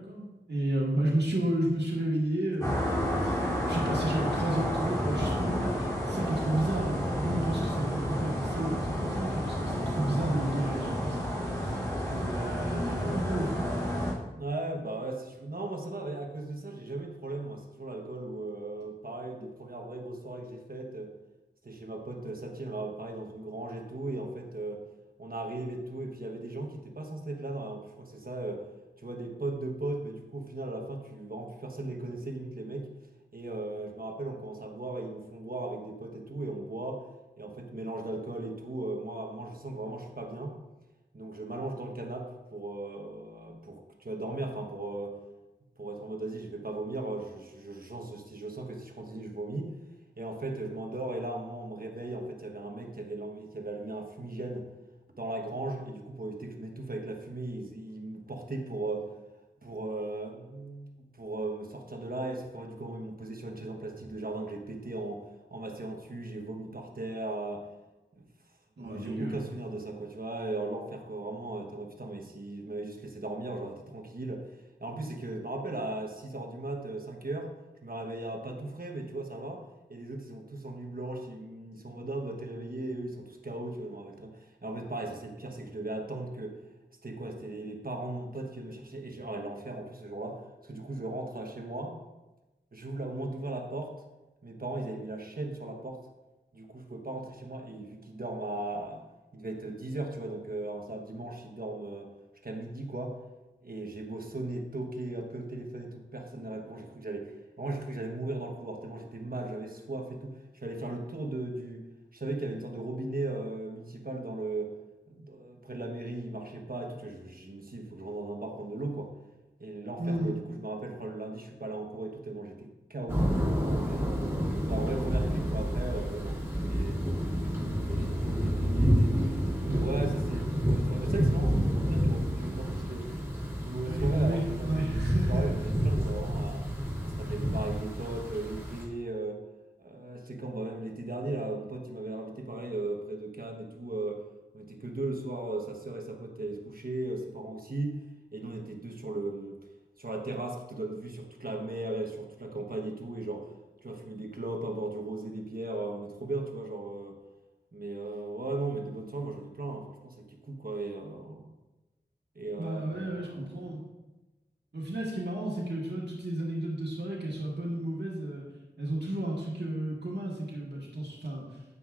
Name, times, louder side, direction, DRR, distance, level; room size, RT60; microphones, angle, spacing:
voice 1, 0.0-2.7 3.0-11.3 11.6-11.8 12.1-13.7 68.8-69.4 120.0-120.3 133.9-135.4 162.6-163.8 164.7-168.4 168.8-171.4, right 1 dB, 75° right, -3 dB, 1.6 m, -32 dB
sound 1, 2.6-14.1, equal, 15° left, 2.9 m, -31 dB
voice 2, 14.3-21.1 21.6-24.8 25.2-28.6 29.0-32.9 33.3-37.0 37.4-40.6 41.1-45.2 45.8-49.7 50.2-54.7 55.2-59.1 59.6-67.7 68.2-68.3 68.8-74.5 74.8-77.5 77.8-79.6 79.9-86.6 87.0-91.9 92.7-93.9 94.4-96.0 96.5-99.0 99.3-102.1 102.4-103.2 103.6-111.9 112.1-114.7 115.1-119.1 119.6-124.1 124.6-127.0 128.0-133.1 133.6-136.6 137.0-139.4 139.8-144.2 144.5-148.0 148.3-149.6 150.0-153.5 153.8-157.2 157.7-161.5 162.3-163.5, right 2 dB, 55° right, 2 dB, 1.1 m, -37 dB
sound 2, 123.1-138.8, equal, 15° right, 2.9 m, -29 dB
9.4 x 9.3 x 2.5 m, 1.1 s
wide cardioid pair, 45°, 18 cm